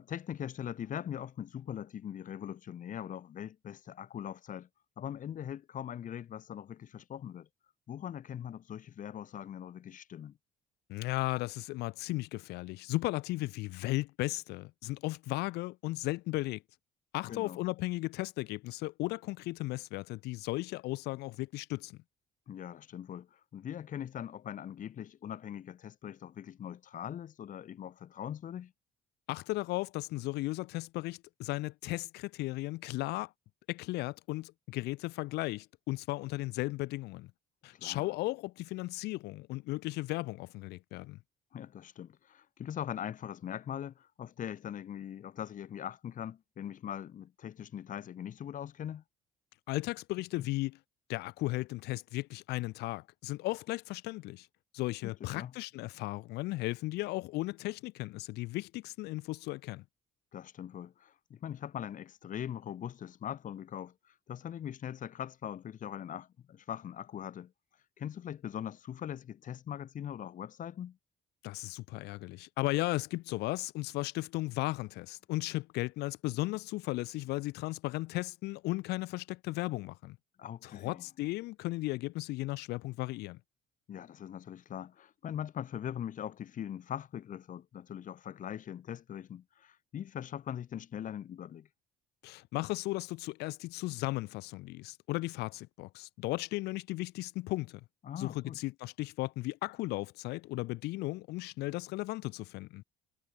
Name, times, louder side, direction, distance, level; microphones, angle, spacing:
voice 1, 0.0-4.7 5.0-7.5 7.9-10.4 17.3-17.6 22.5-28.7 37.7-38.2 41.5-49.0 50.4-50.5 55.0-55.5 60.3-67.5 68.0-71.0 80.4-81.1 83.9-91.7 98.0-98.6, left 9 dB, 50° left, 2.1 m, -41 dB
voice 2, 10.9-16.6 17.1-22.0 29.3-33.3 33.7-37.3 37.6-41.2 49.7-50.7 51.1-54.5 54.7-59.8 71.4-80.2 80.6-83.4 92.2-97.8 98.2-102.8, left 20 dB, 75° left, 0.4 m, -36 dB
cardioid pair, 110°, 17 cm